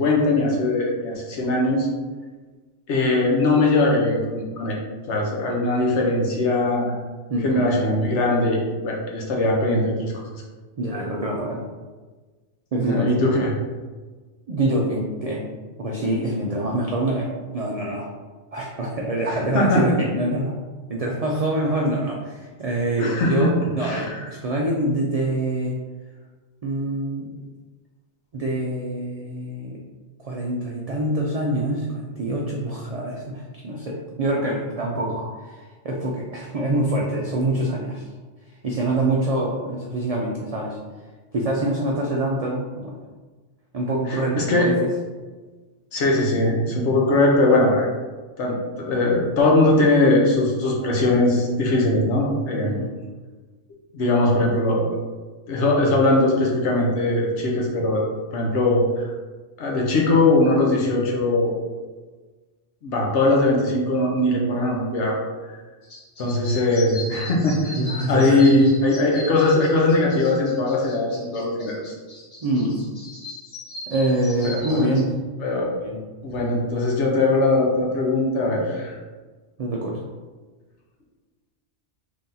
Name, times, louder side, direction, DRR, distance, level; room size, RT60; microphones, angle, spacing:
voice 1, 0.0-1.9 2.9-4.8 5.1-6.9 7.4-10.3 12.8-13.5 19.3-19.8 23.0-23.5 23.8-24.3 44.1-44.7 45.9-47.9 48.4-52.8 53.9-54.9 55.5-58.0 58.3-59.1 59.6-61.5 62.8-65.2 65.5-65.6 66.2-67.7 68.1-71.9 74.4-74.9 75.4-75.7 76.2-79.0, left 2 dB, 75° left, -2 dB, 1.1 m, -20 dB
voice 2, 7.3-7.6 10.8-11.6 12.7-13.2 14.5-15.5 15.8-18.1 18.5-20.5 20.9-25.8 26.6-27.3 28.3-29.8 30.2-38.1 38.6-40.8 41.3-43.0 43.7-44.7 52.6-52.9 67.7-68.6 72.4-72.8 73.9-75.1 75.8-76.0 79.6-80.0, right 1 dB, 65° right, -2 dB, 0.3 m, -25 dB
sound 1, 65.8-75.0, left 2 dB, 50° left, 1.2 m, -39 dB
3.4 x 2.7 x 3.8 m, 1.3 s
omnidirectional pair, 1.2 m